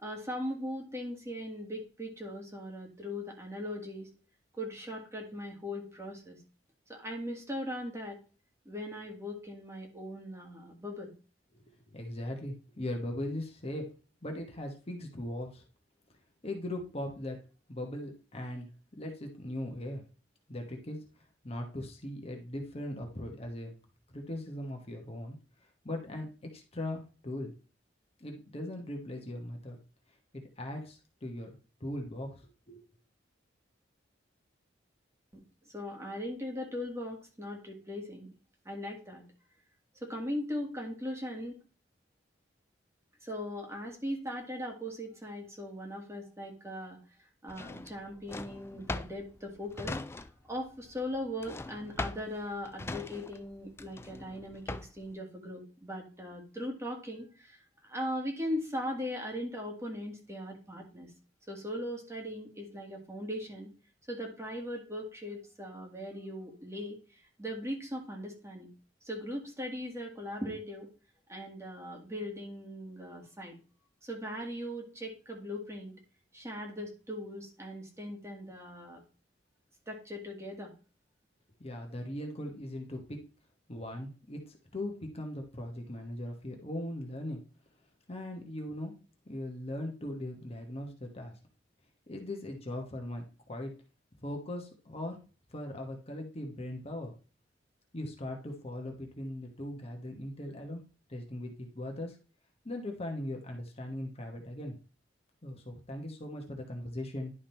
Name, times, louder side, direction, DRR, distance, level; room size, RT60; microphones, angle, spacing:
voice 1, 0.0-4.1 4.6-6.4 6.9-8.2 8.7-11.1 35.3-35.4 35.7-38.3 38.7-39.2 40.0-41.6 43.2-47.0 47.4-57.6 57.8-61.1 61.5-63.7 64.1-68.7 69.0-70.9 71.3-73.6 74.0-75.9 76.3-79.0 79.9-80.7, equal, 15° right, 1 dB, 1.8 m, -39 dB
voice 2, 11.7-13.9 14.2-15.6 16.4-17.4 17.7-18.7 19.0-20.0 20.5-21.0 21.4-23.7 24.1-25.3 25.6-27.5 28.2-29.8 30.3-32.9 81.6-83.2 83.7-87.4 88.1-88.9 89.3-91.3 92.1-93.7 94.2-95.2 95.5-97.1 97.9-100.8 101.1-102.2 102.6-104.7 105.4-107.3, left 1 dB, 35° left, 2 dB, 1.3 m, -39 dB
Drawer open or close, 47.5-50.6 50.8-55.1, left 2 dB, 15° left, 0.3 m, -40 dB
11.0 x 3.7 x 4.4 m, 0.36 s
head